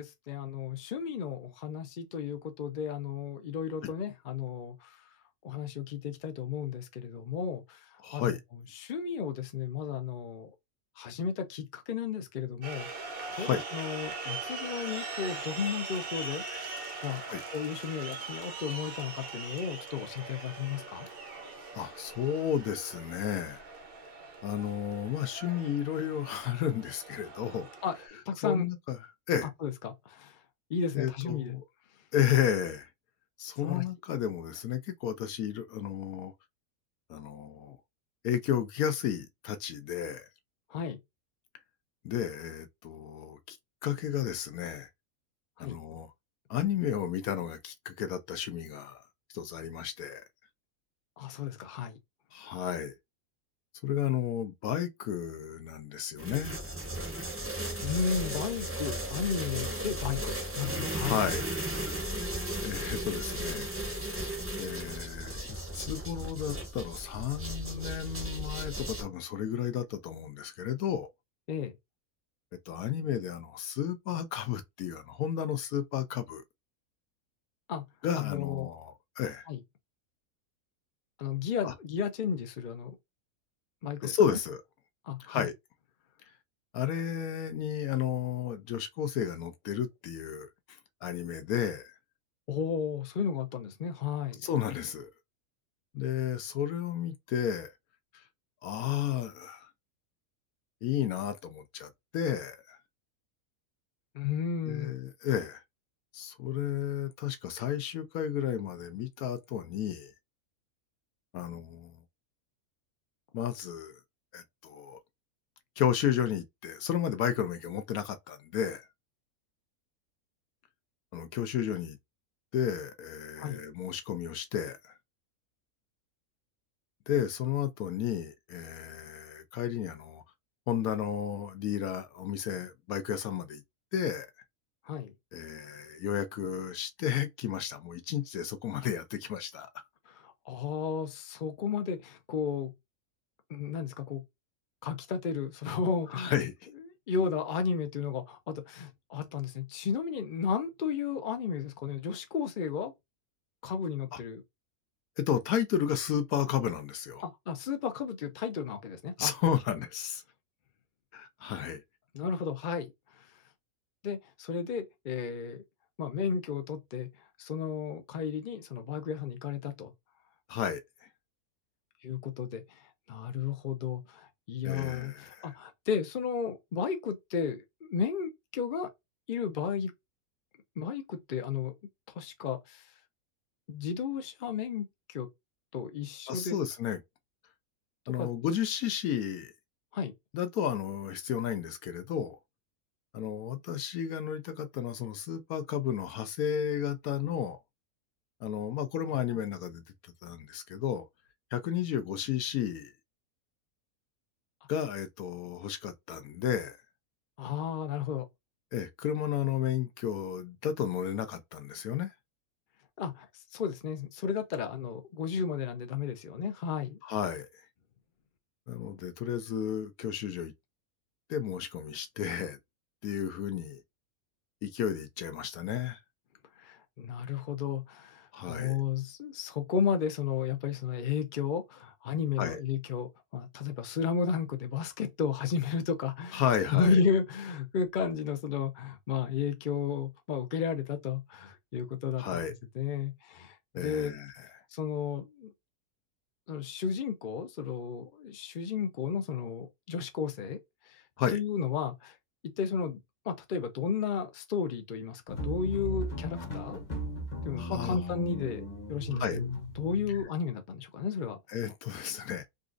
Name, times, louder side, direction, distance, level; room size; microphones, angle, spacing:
voice 1, 0.0-5.1 5.4-8.4 8.7-10.5 11.0-17.2 17.5-21.1 27.8-28.7 29.6-30.4 30.7-31.5 33.6-33.8 40.7-41.0 45.6-45.8 51.2-52.0 57.5-61.2 71.5-71.8 77.7-77.8 78.1-78.7 79.5-79.6 81.2-83.0 83.8-84.4 85.0-85.5 92.5-94.4 104.1-104.9 123.4-123.6 134.8-135.1 140.1-142.7 143.5-144.2 144.8-146.3 146.8-152.9 153.6-154.4 157.2-159.3 162.1-162.9 163.2-163.3 164.0-165.6 166.0-167.1 167.4-169.9 172.0-178.9 179.3-179.9 180.8-181.7 182.1-182.9 183.7-185.3 185.7-186.6 188.2-188.3 189.9-190.1 199.1-199.2 207.4-208.3 213.0-213.3 213.5-217.0 226.6-236.4 236.7-242.5 242.7-244.1 244.7-245.5 246.5-250.6 250.9-251.0 251.3-252.2 252.6-253.0 253.2-256.8 257.4-259.5 259.8-261.4, left 7 dB, 55° left, 0.5 m, -33 dB
voice 2, 8.0-8.4 13.3-13.6 17.3-17.4 21.7-23.6 24.4-27.7 28.4-29.0 29.3-29.5 30.9-31.6 32.1-32.9 33.4-36.3 37.1-37.8 38.2-40.3 42.0-43.6 43.8-44.9 45.6-46.1 46.5-49.0 49.3-50.2 52.3-52.9 53.8-56.6 61.0-61.7 62.6-63.7 64.0-64.3 64.6-71.1 72.7-76.4 78.0-79.5 81.6-81.7 84.0-84.6 85.3-85.5 86.7-90.5 91.0-91.9 94.4-95.1 95.9-97.7 98.6-99.7 100.8-102.8 104.7-105.6 106.1-110.1 111.3-112.0 113.3-114.0 114.3-115.0 115.8-118.8 121.1-122.0 122.5-124.9 127.1-130.2 130.7-133.6 133.9-134.3 135.3-139.7 146.1-146.5 154.1-154.2 155.2-157.2 159.2-160.2 161.1-161.8 170.5-170.8 174.6-175.6 186.3-187.0 188.1-189.5 190.3-192.4 193.1-197.6 198.4-199.8 200.2-201.1 201.5-202.9 204.7-206.8 208.7-212.1 217.0-217.5 218.7-220.5 221.3-222.6 223.0-223.8 224.6-226.0 228.3-228.8 232.4-232.6 236.3-237.0 242.2-242.5 243.7-244.3 251.2-251.4 257.6-258.0 259.1-259.4 261.5-262.5, left 9 dB, 75° left, 1.1 m, -32 dB
sound 1, 12.6-28.1, right 4 dB, 45° right, 0.8 m, -41 dB
sound 2, 56.2-69.0, right 1 dB, 10° right, 0.6 m, -36 dB
sound 3, 255.3-260.2, left 1 dB, 35° left, 0.9 m, -37 dB
3.9 x 2.4 x 2.5 m
omnidirectional pair, 1.6 m